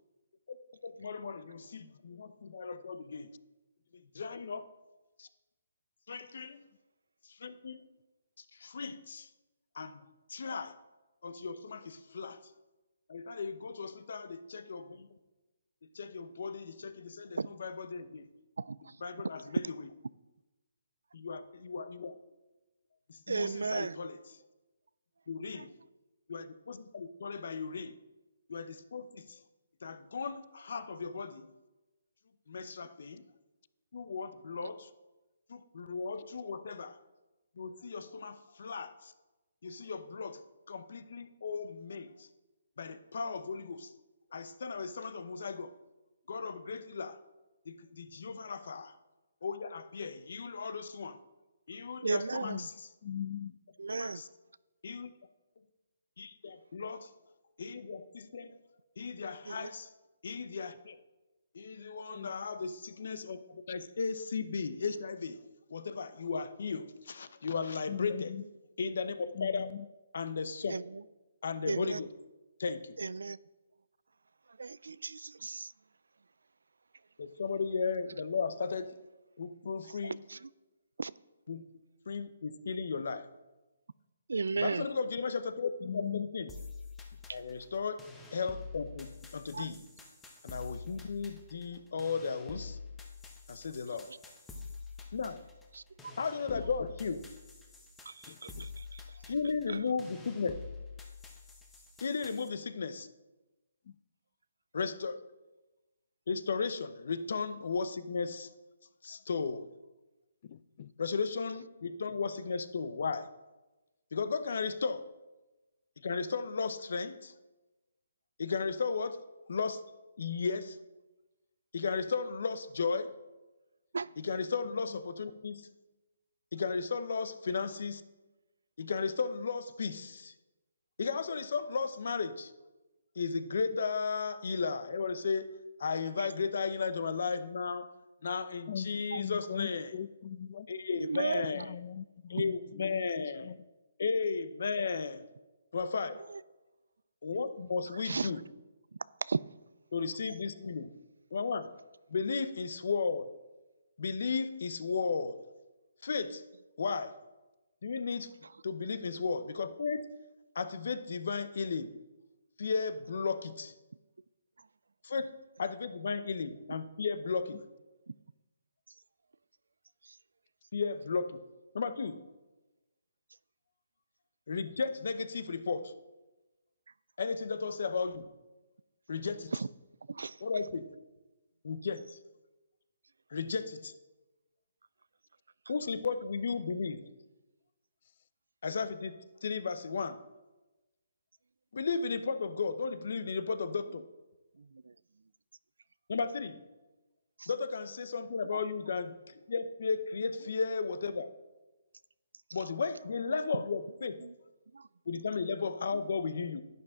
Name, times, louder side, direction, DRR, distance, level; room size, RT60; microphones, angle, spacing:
voice 1, 0.8-3.3 4.2-4.6 5.2-5.3 6.1-6.6 7.2-7.9 8.6-9.3 9.7-10.0 10.3-10.8 11.2-12.4 13.1-15.1 15.9-18.3 19.0-19.9 21.2-22.1 23.1-24.2 25.3-25.7 26.3-27.9 28.5-29.4 29.8-31.5 32.5-33.2 33.9-34.9 35.5-37.0 37.6-39.1 39.6-40.4 40.7-42.3 42.8-43.9 44.3-45.7 46.3-47.2 47.7-48.9 49.4-51.2 51.7-52.7 54.0-54.3 54.8-55.1 56.2-57.1 57.6-58.6 59.0-59.9 60.2-61.0 61.5-65.4 65.7-68.3 68.8-69.7 70.1-70.8 71.4-72.1 72.6-72.9 77.2-79.0 79.4-80.2 81.5-81.6 82.1-83.3 84.6-86.5 87.3-88.0 88.3-89.8 90.4-92.8 93.5-94.1 95.1-95.4 96.2-97.2 99.3-100.6 102.0-103.1 104.7-105.2 106.3-108.5 109.0-109.7 111.0-113.3 114.1-115.0 116.0-117.3 118.4-119.2 119.5-119.8 120.2-120.8 121.7-123.1 124.2-125.7 126.5-128.0 128.8-130.3 131.0-132.5 133.2-135.5 135.8-137.9 138.2-139.9 140.7-141.7 142.3-143.5 144.0-145.2 145.7-146.2 147.2-148.4 149.9-150.9 151.3-151.7 152.1-153.3 154.0-155.4 156.0-156.4 156.8-157.1 157.8-158.3 158.6-160.1 160.5-161.9 162.6-163.7 165.0-165.3 165.6-167.6 170.7-171.4 171.7-172.2 174.5-175.9 177.2-178.3 179.1-179.5 180.4-180.9 181.6-182.2 183.3-183.9 185.7-187.0 188.6-190.2 191.7-194.1 196.1-196.6 197.5-199.2 199.5-201.3 202.5-204.3 205.1-206.6, left 5 dB, 60° left, 12 dB, 0.8 m, -35 dB
voice 2, 18.6-18.9 23.3-24.0 52.0-52.7 53.8-54.2 59.5-59.7 70.7-71.0 71.7-72.1 73.0-73.4 74.6-75.7 80.0-80.5 81.0-81.1 84.3-84.9 87.3-87.4 89.5-89.7 95.7-96.1 98.1-99.0 99.7-99.8 123.9-124.1 136.2-136.3 140.9-141.5 146.3-146.4 148.0-148.3 149.2-149.4 168.1-168.2 179.5-179.7 180.1-180.4 197.4-197.5 198.5-198.6 204.2-204.3 204.7-204.9, right 4 dB, 85° right, 20 dB, 0.3 m, -35 dB
voice 3, 53.0-53.5 62.1-62.7 67.9-68.4 69.3-69.9 85.8-86.2 96.5-96.9 98.3-98.6 103.9-104.0 110.4-110.9 124.9-125.0 138.7-140.7 141.5-143.1 143.4-143.6 167.5-167.6, left 9 dB, 40° left, 18 dB, 0.4 m, -40 dB
sound 1, 86.5-102.5, left 4 dB, 5° left, 1.0 m, -48 dB
11.0 x 9.9 x 3.7 m, 1.1 s
hypercardioid pair, 160°, 0 cm